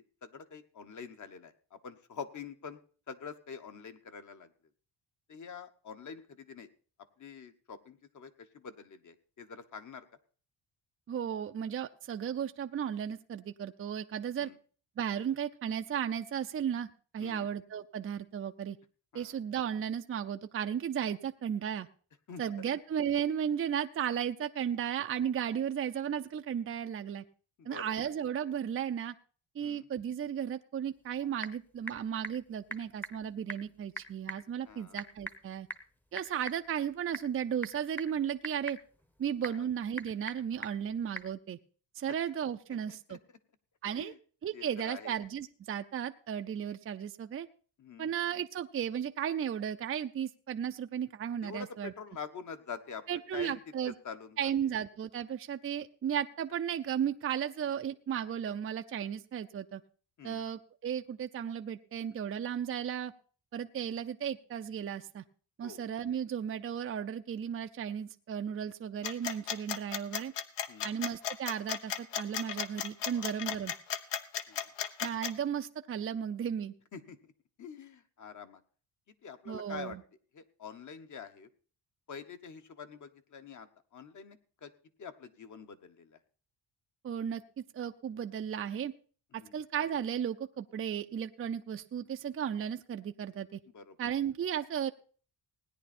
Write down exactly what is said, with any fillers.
सगळं काही ऑनलाईन झालेलं आहे. आपण शॉपिंग पण सगळंच काही ऑनलाईन करायला लागलेलं. तर ह्या ऑनलाईन खरेदीने आपली शॉपिंगची सवय कशी बदललेली आहे, हे जरा सांगणार का? हो, म्हणजे सगळ्या गोष्टी आपण ऑनलाईनच खरेदी करतो. एखादं जर हं, बाहेरून काही खाण्याचं आणायचं असेल ना, काही हं. आवडतं पदार्थ वगैरे, ते हां. सुद्धा ऑनलाईनच मागवतो. कारण की जायचा कंटाळा. सगळ्यात मेन म्हणजे ना, चालायचा कंटाळा आणि गाडीवर जायचा पण आजकाल कंटाळा यायला लागलाय. कारण बरोबर. आळस एवढा भरलाय ना, की हं, कधी जरी घरात कोणी काही मागितलं मा मागितलं, की नाही का, आज मला बिर्याणी खायची आज मला हां. पिझ्झा खायचा आहे किंवा साधं काही पण असू द्या, डोसा जरी म्हटलं, की "अरे, मी बनवून नाही देणार, मी ऑनलाईन मागवते." सरळ अच्छा. तो ऑप्शन असतो. आणि ठीक ते आहे तर त्याला आहे. चार्जेस जातात अ, डिलिव्हरी चार्जेस वगैरे. हं. पण अ, इट्स ओके म्हणजे काही नाही एवढं काय तीस पन्नास नी काय होणार आहे तेवढं तर असं पेट्रोल वाटतं. लागूनच जाते. आपलं पेट्रोल टाईम लागतं, तितकेच चालून टाईम जाते. जातो. त्यापेक्षा ते मी आत्ता पण नाही का मी कालच अ, एक मागवलं. मला चायनीज खायचं होतं. हं. तर कुठे, कुठे चांगलं भेटतंय आणि तेवढ्या लांब जायला परत यायला तिथे एक तास गेला असता. मग हो. सरळ मी Zomatoवर ऑर्डर केली. मला चायनीज अ, नूडल्स वगैरे, मंचुरियन ड्राय वगैरे आणि हं. मस्त ते अर्ध्या तासात आलं माझ्या घरी, पण गरम-गरम. हां, एकदम मस्त खाल्लं मग ते मी. आरामात. किती आपल्याला काय हो. वाटते, हे ऑनलाईन जे आहे, पहिलेच्या हिशोबाने बघितलं आणि आता ऑनलाईन किती आपलं जीवन बदललेलं आहे? हो, नक्कीच अ, खूप बदलला आहे. हं. आजकाल काय झालंय लोकं कपडे, इलेक्ट्रॉनिक वस्तू ते सगळे ऑनलाईनच खरेदी करतात आहे. बरोबर. कारण की असं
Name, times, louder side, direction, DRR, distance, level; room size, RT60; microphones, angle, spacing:
voice 1, 0.0-2.8 3.1-4.5 5.3-6.7 7.2-10.1 14.4-14.6 17.2-17.5 19.1-19.4 22.3-22.7 27.6-27.9 29.6-29.9 34.6-35.0 39.4-39.7 42.1-42.2 42.7-43.2 43.8-44.2 44.5-45.1 47.8-48.1 51.4-53.6 53.8-54.5 60.2-60.4 65.6-65.8 70.7-70.9 73.1-73.2 74.5-74.7 76.9-77.3 77.6-78.6 79.2-80.0 80.3-81.5 82.1-84.7 85.0-86.2 89.3-89.6 93.7-94.0, left 6 dB, 40° left, 9 dB, 1.2 m, -46 dB
voice 2, 11.1-14.5 15.0-16.9 17.1-18.8 19.1-21.9 22.4-27.2 27.7-29.1 29.5-35.7 36.1-38.8 39.2-41.6 42.0-43.2 43.8-44.1 44.4-47.5 48.0-51.9 53.1-53.9 54.4-59.8 60.2-63.1 63.5-65.2 65.6-70.3 70.8-73.7 75.0-76.7 79.5-80.0 87.0-88.9 89.3-93.6 94.0-94.9, right 8 dB, 30° right, 7 dB, 0.5 m, -35 dB
Typing / Telephone, 30.9-41.4, equal, 5° left, 0.8 m, -46 dB
sound 1, 69.0-75.3, left 9 dB, 70° left, 1.1 m, -34 dB
17.0 x 10.0 x 4.2 m, 0.41 s
cardioid pair, 130°, 44 cm